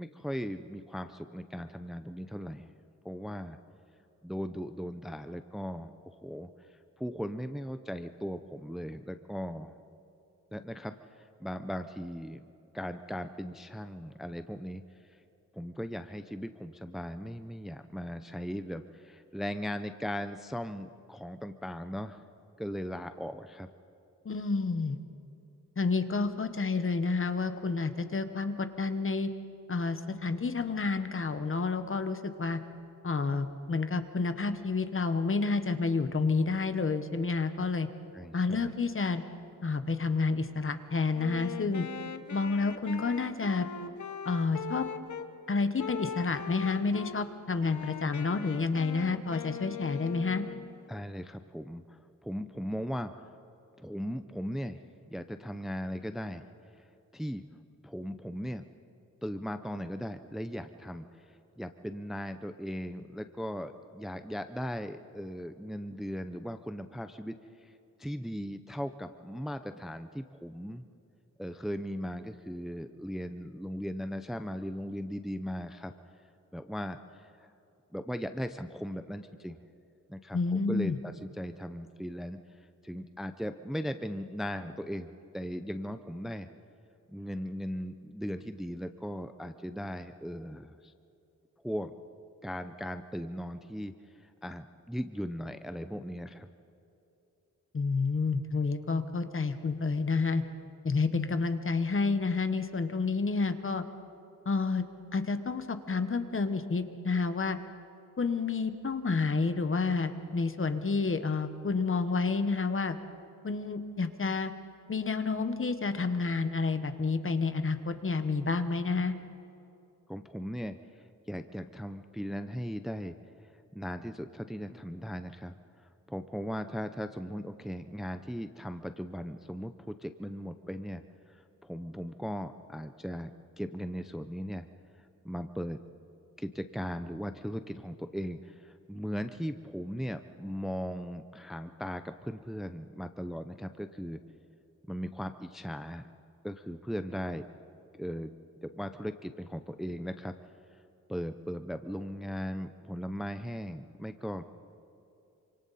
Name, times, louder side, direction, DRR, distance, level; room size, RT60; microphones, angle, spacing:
voice 1, 0.0-2.7 3.0-3.6 4.2-9.8 10.5-12.4 12.7-15.2 15.5-22.2 22.6-23.7 38.1-38.7 50.9-53.4 53.8-54.8 55.1-56.5 56.8-56.9 57.1-57.4 57.8-58.6 59.2-67.4 67.6-67.7 68.0-70.8 71.4-75.9 76.5-77.5 77.9-79.6 80.1-86.5 87.1-90.9 91.6-91.9 92.4-93.9 94.2-96.5 120.1-123.1 123.7-133.3 133.6-134.7 135.0-135.8 136.4-144.2 144.9-146.1 146.4-147.5 148.0-148.3 148.6-150.3 151.1-154.4, equal, ahead, 9 dB, 0.6 m, -38 dB
voice 2, 24.2-25.0 25.8-29.3 29.7-32.6 33.0-37.9 38.3-39.2 39.6-41.9 42.3-43.7 44.2-44.9 45.5-50.4 80.3-81.0 97.7-100.4 100.8-103.8 104.4-104.8 105.1-107.6 108.2-113.0 113.4-114.5 114.9-119.1, left 4 dB, 40° left, 9 dB, 1.2 m, -29 dB
Wind instrument woodwind instrument, 41.1-45.3 45.8-47.2 47.6-50.8, left 6 dB, 60° left, 1.1 m, -40 dB
27.5 x 25.5 x 4.2 m, 2.8 s
wide cardioid pair, 130°, 32 cm